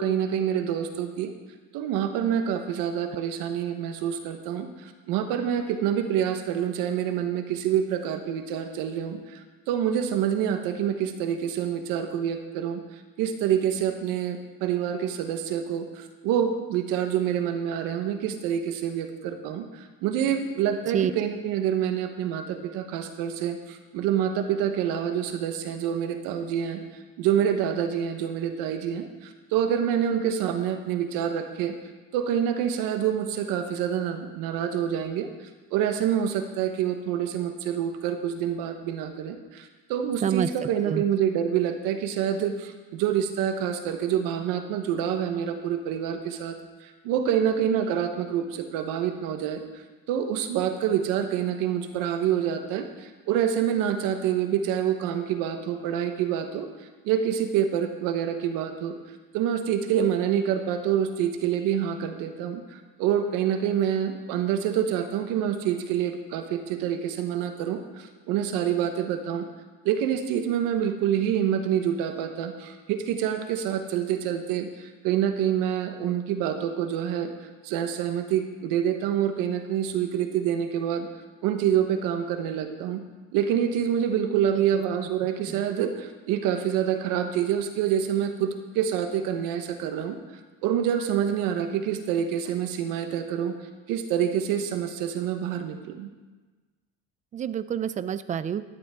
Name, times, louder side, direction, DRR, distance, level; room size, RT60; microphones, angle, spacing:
voice 1, 0.0-1.3 1.7-12.8 13.2-26.8 27.2-31.7 32.1-35.3 35.7-49.8 50.1-56.7 57.0-59.0 59.3-69.5 69.8-77.3 77.6-81.1 81.4-83.0 83.3-90.2 90.6-93.5 93.9-96.1, right 9 dB, 75° right, 6 dB, 1.3 m, -27 dB
voice 2, 97.3-98.6, right 9 dB, 25° right, 14 dB, 0.4 m, -27 dB
12.5 x 10.0 x 3.7 m, 1.3 s
cardioid pair, 130°, 33 cm